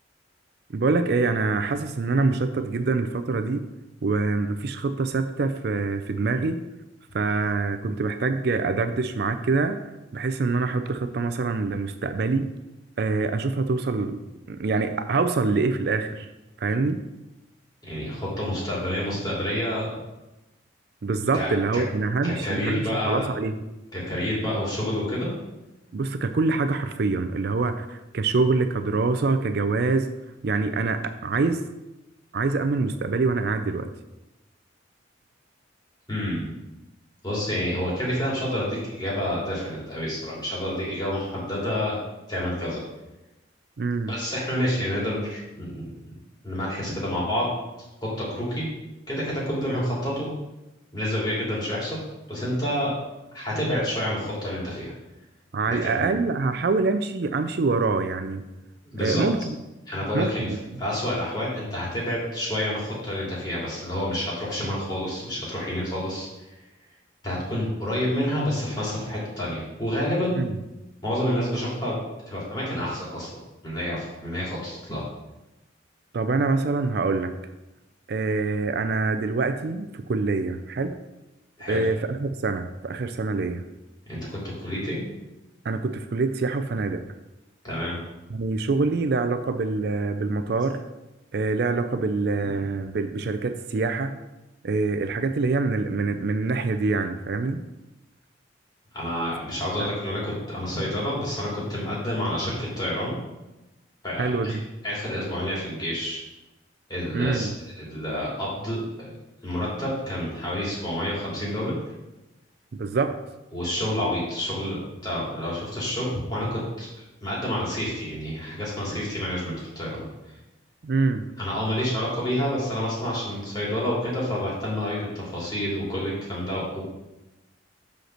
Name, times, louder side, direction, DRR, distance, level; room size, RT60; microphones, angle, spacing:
voice 1, 0.7-3.6 4.0-6.6 7.1-9.8 10.1-12.5 13.0-14.2 14.5-16.3 16.6-17.0 21.0-23.6 25.9-30.1 30.4-31.6 32.3-33.9 43.8-44.1 55.5-58.4 59.0-59.6 59.9-60.8 70.4-70.6 76.1-77.3 78.1-80.9 81.7-83.6 85.6-87.0 88.3-90.8 91.3-94.1 94.6-97.6 99.8-99.9 104.2-104.6 107.1-107.5 112.7-113.2 120.8-121.3, right 3 dB, 55° right, 9 dB, 0.4 m, -25 dB
voice 2, 17.8-19.9 21.3-21.8 22.2-23.3 23.9-25.3 36.1-36.5 37.2-42.0 42.3-42.8 44.1-46.1 46.4-47.6 48.0-48.7 49.1-50.3 50.9-52.0 52.3-52.9 53.3-54.9 55.8-56.1 58.9-59.2 59.9-60.5 60.8-66.3 67.2-70.4 71.0-72.0 72.3-73.3 73.6-75.0 81.6-81.8 84.1-85.0 87.6-88.0 98.9-103.2 104.0-104.6 104.8-106.2 106.9-107.5 107.8-109.1 109.4-111.7 113.5-116.9 117.2-120.3 121.4-126.8, equal, 20° left, -6 dB, 2.9 m, -28 dB
5.8 x 5.2 x 6.5 m, 1.0 s
head